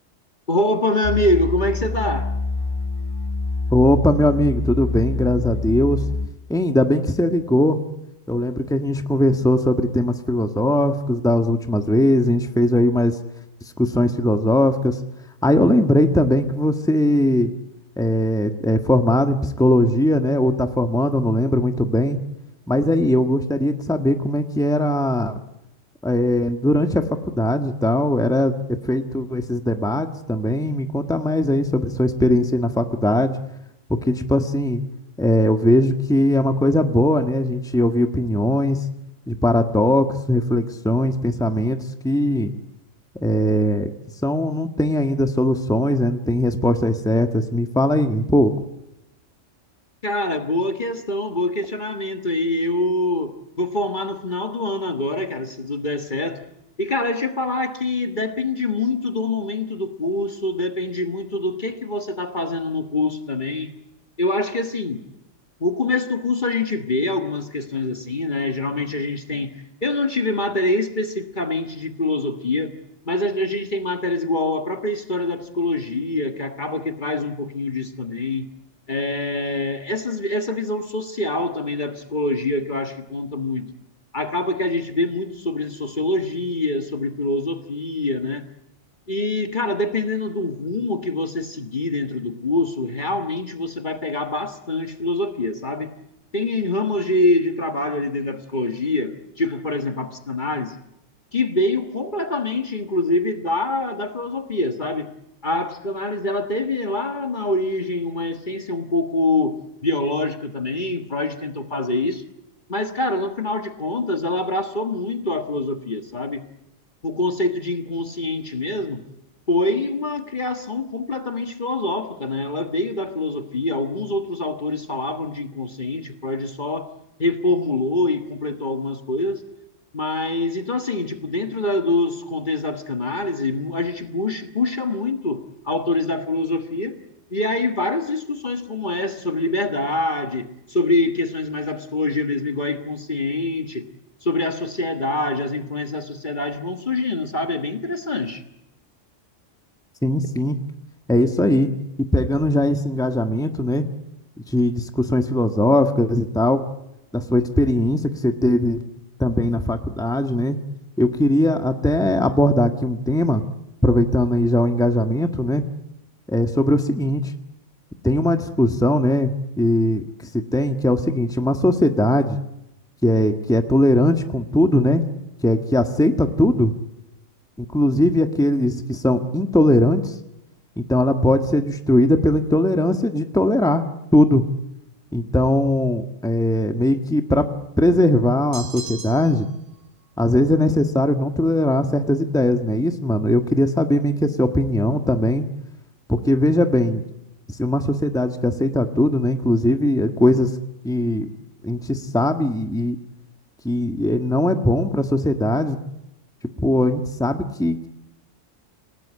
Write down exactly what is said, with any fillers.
Opa, meu amigo, como é que você tá? Opa, meu amigo, tudo bem? Graças a Deus. Hein, ainda bem que você ligou. Eu lembro que a gente conversou sobre temas filosóficos das últimas vezes, a gente fez aí umas discussões filosóficas. Aí eu lembrei também que você é, é formado em psicologia, né? Ou está formando, eu não lembro muito bem. Mas aí eu gostaria de saber como é que era é, durante a faculdade e tal, era feito esses debates também. Me conta mais aí sobre sua experiência aí na faculdade, porque, tipo assim, é, eu vejo que é uma coisa boa, né? A gente ouvir opiniões de paradoxos, reflexões, pensamentos que é, que são, não tem ainda soluções, né? Não tem respostas certas. Me fala aí um pouco. Cara, boa questão, bom questionamento aí. Eu vou formar no final do ano agora, cara, se tudo der certo. E, cara, deixa eu falar que depende muito do momento do curso, depende muito do que que você está fazendo no curso também. Eu acho que, assim, no começo do curso a gente vê algumas questões assim, né? Geralmente a gente tem. Eu não tive matéria especificamente de filosofia, mas a a gente tem matérias igual a própria história da psicologia, que acaba que traz um pouquinho disso também. É, essas- essa visão social também da psicologia que eu acho que conta muito. Acaba que a gente vê muito sobre sociologia, sobre filosofia, né? E, cara, dependendo do rumo que você seguir dentro do curso, realmente você vai pegar bastante filosofia, sabe? Tem ramos de, de trabalho ali dentro da psicologia, tipo, por exemplo, a psicanálise, que veio completamente, inclusive, da, da filosofia, sabe? A psicanálise, ela teve lá na origem uma essência um pouco biológica também, Freud tentou fazer isso, mas, cara, no final de contas, ela abraçou muito a filosofia, sabe? O conceito de inconsciente mesmo foi uma criação completamente filosófica, né? Ela veio da filosofia, alguns outros autores falavam de inconsciente, Freud só reformulou e completou algumas coisas, mas, então, assim, tipo, dentro da- dos contextos da psicanálise, a gente puxa, puxa muito autores da filosofia, e aí várias discussões como essa, sobre liberdade, sobre questões mais da psicologia mesmo, igual a inconsciente, sobre a sociedade, as influências da sociedade vão surgindo, sabe? É bem interessante. Sim, sim, é isso aí. E pegando já esse engajamento, né, de discussões filosóficas e tal, da sua experiência que você teve também na faculdade, né, eu queria até abordar aqui um tema, aproveitando aí já o engajamento, né, é sobre o seguinte: tem uma discussão, né, e, que se tem, que é o seguinte: uma sociedade que é, que é tolerante com tudo, né, que é que aceita tudo, inclusive aqueles que são intolerantes, então ela pode ser destruída pela intolerância de tolerar tudo. Então, é, meio que para preservar a sociedade, às vezes é necessário não tolerar certas ideias, não é isso, mano? Eu queria saber meio que a sua opinião também, porque veja bem, se uma sociedade que aceita tudo, né, inclusive é, coisas que a gente sabe e que é, não é bom para a sociedade, tipo, a gente sabe que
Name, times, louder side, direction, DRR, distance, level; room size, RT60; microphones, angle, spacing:
voice 1, 0.5-2.3 50.0-56.4 56.8-63.7 64.2-65.0 65.6-69.5 69.8-72.7 73.0-78.4 78.9-83.7 84.1-88.4 89.1-95.9 96.3-100.8 101.3-105.1 105.4-109.5 109.8-112.2 112.7-116.4 117.0-119.0 119.5-126.9 127.2-129.4 129.9-137.0 137.3-143.9 144.2-148.4, left 2 dB, 40° left, 7 dB, 1.7 m, -24 dB
sound 1, 1.0-6.3, left 3 dB, 20° left, 1.1 m, -26 dB
voice 2, 3.7-6.0 6.5-7.8 8.3-13.2 13.8-15.0 15.4-17.5 18.0-22.2 22.7-25.3 26.0-28.5 28.8-33.4 33.9-34.8 35.2-38.8 39.3-41.8 42.0-42.5 43.2-43.9 44.2-48.5 150.0-150.6 151.1-151.7 152.1-153.9 154.5-156.6 157.1-158.8 159.2-160.6 161.0-163.4 163.8-165.7 166.3-167.2 168.0-170.0 170.3-172.4 173.0-175.0 175.4-176.7 177.6-180.1 180.8-183.8 184.1-184.4 185.1-187.4 187.8-189.5 190.2-195.4 196.1-197.0 197.6-200.5 200.8-201.3 201.6-203.0 203.6-205.8 206.6-207.9, left 1 dB, 5° left, 7 dB, 1.5 m, -19 dB
sound 2, 188.5-189.5, right 3 dB, 75° right, 2.6 m, -36 dB
28.5 x 18.0 x 8.7 m, 0.88 s
omnidirectional pair, 1.3 m